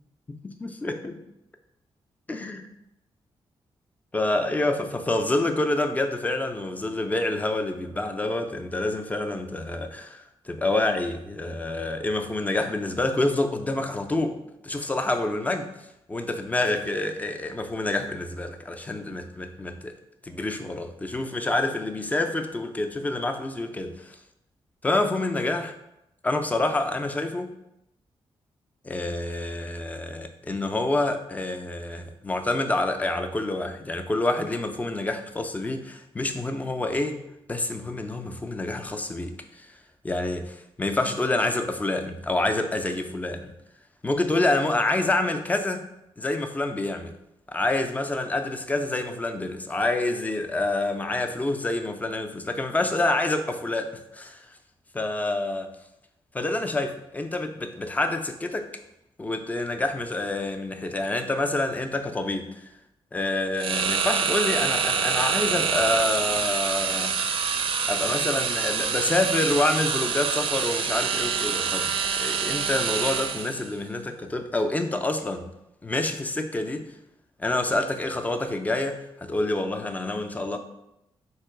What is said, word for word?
فايوه ف- ف- ففي ظل كل ده بجد فعلا، وفي ظل بيع الهوا اللي بيتباع دوت، انت لازم فعلا ت- تبقى واعي آه، ايه مفهوم النجاح بالنسبه لك، ويفضل قدامك على طول تشوف صلاح اول والمجد وانت في دماغك آه، آه، مفهوم النجاح بالنسبه لك، علشان ما ما- ما ت- تجريش وراه. تشوف مش عارف اللي بيسافر تقول كده، تشوف اللي معاه فلوس يقول كده. فمفهوم النجاح انا بصراحه انا شايفه آه، ان هو آه، معتمد على على كل واحد. يعني كل واحد ليه مفهوم النجاح الخاص بيه، مش مهم هو ايه، بس المهم ان هو مفهوم النجاح الخاص بيك. يعني ما ينفعش تقول لي انا عايز ابقى فلان او عايز ابقى زي فلان. ممكن تقول لي انا م- عايز اعمل كذا زي ما فلان بيعمل، عايز مثلا ادرس كذا زي ما فلان درس، عايز يبقى معايا فلوس زي ما فلان عمل فلوس، لكن ما ينفعش تقول انا عايز ابقى فلان. ف فده اللي انا شايفه. انت بت... بت... بتحدد سكتك والنجاح مش آه، من ناحيتها. يعني انت مثلا انت كطبيب آه، ما ينفعش تقول لي انا انا أنا عايز ابقى ابقى مثلا ب- بسافر واعمل فلوجات سفر ومش عارف ايه وكده. طب انت الموضوع ده مناسب لمهنتك كطب، او انت اصلا ماشي في السكه دي؟ انا لو سالتك ايه خطواتك الجايه هتقول لي والله انا ناوي ان شاء الله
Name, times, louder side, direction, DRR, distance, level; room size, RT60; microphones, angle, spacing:
voice 1, 0.3-1.2 2.3-2.7 4.1-14.4 14.6-15.7 16.1-19.9 20.2-24.2 24.8-25.8 26.2-27.6 28.8-37.2 37.5-39.8 40.0-43.5 44.0-45.9 46.2-47.1 47.5-54.5 54.9-55.7 56.3-58.7 59.2-62.7 63.1-67.2 67.9-71.9 72.2-75.5 75.8-76.9 77.4-80.6, left 2 dB, 15° left, 6 dB, 0.4 m, -27 dB
sound 1, 63.6-73.7, right 6 dB, 70° right, 0.4 m, -26 dB
3.7 x 2.9 x 4.5 m, 0.85 s
wide cardioid pair, 140°, 10 cm